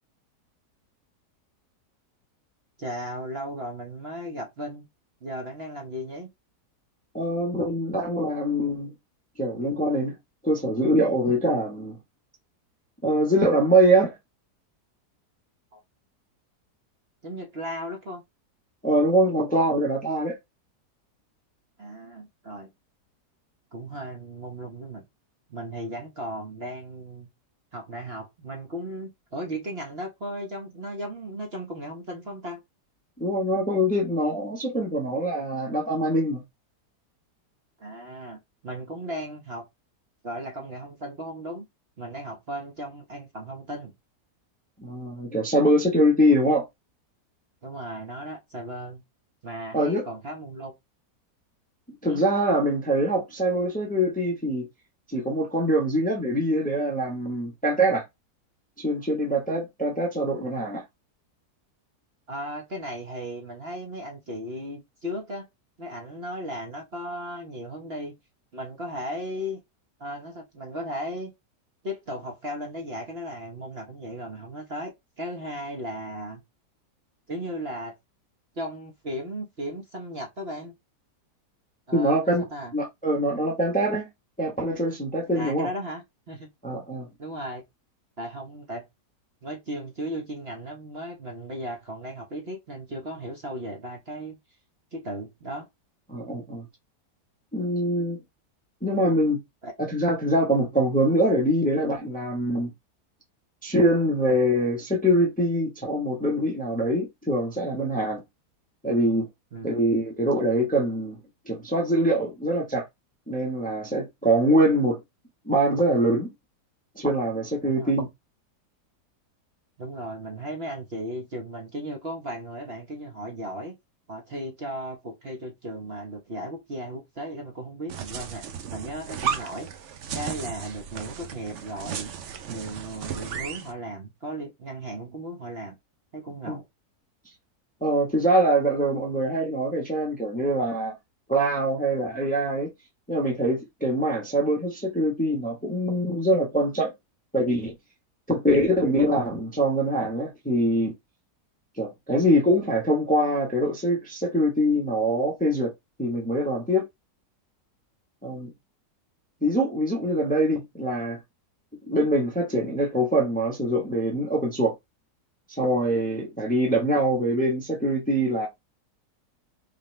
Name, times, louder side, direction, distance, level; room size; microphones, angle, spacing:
voice 1, 2.8-4.8 5.2-6.3 15.7-15.8 17.2-18.2 21.8-22.7 23.7-25.0 25.5-27.3 27.7-32.6 37.8-39.7 40.2-41.6 42.0-43.9 47.6-49.0 49.4-50.7 52.1-52.2 62.3-65.5 65.8-68.1 68.5-69.6 70.0-71.3 71.8-76.4 77.3-77.9 78.6-80.7 81.9-82.7 85.3-86.5 87.2-87.6 88.2-88.9 89.4-94.4 94.9-95.7 99.6-99.7 109.5-109.8 117.6-117.9 119.8-123.7 124.1-128.4 128.7-129.7 130.1-132.1 132.5-135.8 136.1-136.6, equal, 40° right, 1.3 m, -36 dB
voice 2, 7.1-8.9 9.4-10.2 10.4-12.0 13.0-14.2 18.8-20.3 33.2-36.4 44.8-46.6 49.7-50.0 52.0-54.7 55.1-58.0 58.8-60.8 81.9-82.4 82.7-84.1 84.4-85.7 86.6-87.1 96.1-96.6 97.5-98.2 98.8-99.4 99.8-102.7 103.6-108.2 108.8-109.3 109.6-111.2 111.5-112.8 113.3-115.0 115.5-116.3 117.0-118.1 136.4-136.6 137.8-141.0 141.3-142.7 143.1-146.9 147.3-147.7 148.3-150.9 151.8-155.7 156.0-156.8 158.2-158.5 159.4-161.2 161.9-164.7 165.5-168.5, right 1 dB, 5° left, 1.0 m, -23 dB
sound 1, 127.9-133.7, right 7 dB, 60° right, 0.8 m, -34 dB
4.5 x 3.5 x 3.3 m
omnidirectional pair, 1.8 m